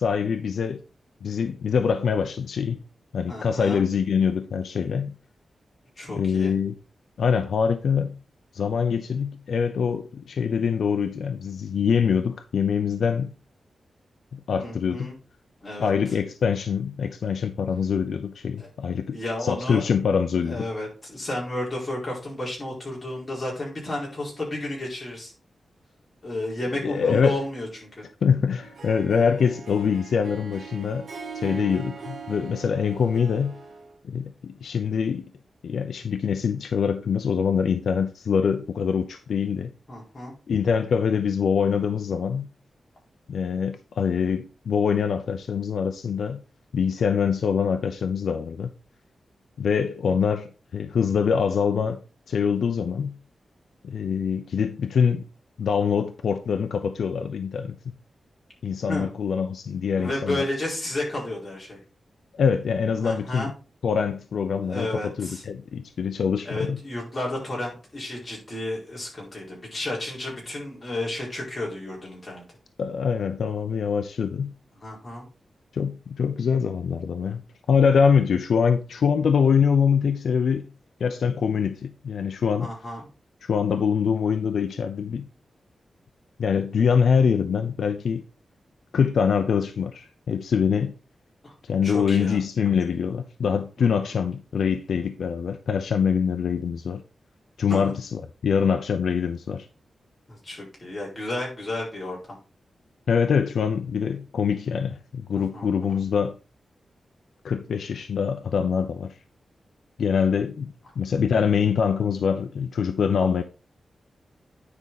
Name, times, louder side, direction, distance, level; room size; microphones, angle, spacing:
voice 1, 0.0-0.8 1.2-2.8 3.1-5.1 6.1-6.7 7.2-8.2 8.5-13.3 14.3-15.1 15.8-20.7 26.8-27.4 28.2-31.1 31.3-33.6 34.0-35.3 35.6-39.7 40.5-42.5 43.3-46.4 46.7-48.7 49.6-52.0 52.3-53.2 53.8-55.2 55.6-57.7 58.6-60.4 62.3-63.5 63.8-66.8 72.8-74.5 75.7-77.4 77.7-80.7 81.0-82.7 83.4-85.3 86.4-88.2 88.9-90.9 91.6-97.0 97.6-99.7 103.1-106.4 107.4-109.1 110.0-113.4, left 6 dB, 80° left, 0.7 m, -24 dB
voice 2, 3.3-3.8 6.0-6.5 14.6-15.2 15.6-16.1 18.6-18.7 19.1-19.9 20.5-25.3 26.2-28.1 39.9-40.3 58.9-59.1 60.0-61.8 63.0-63.5 64.6-65.4 66.5-72.4 74.8-75.3 82.6-83.0 91.4-91.5 91.8-92.4 93.8-94.3 97.7-97.8 100.3-102.4 105.5-106.0, left 1 dB, 25° left, 5.1 m, -32 dB
Harp, 28.6-33.9, right 5 dB, 60° right, 1.7 m, -40 dB
9.9 x 5.2 x 4.1 m
wide cardioid pair, 155°, 0 cm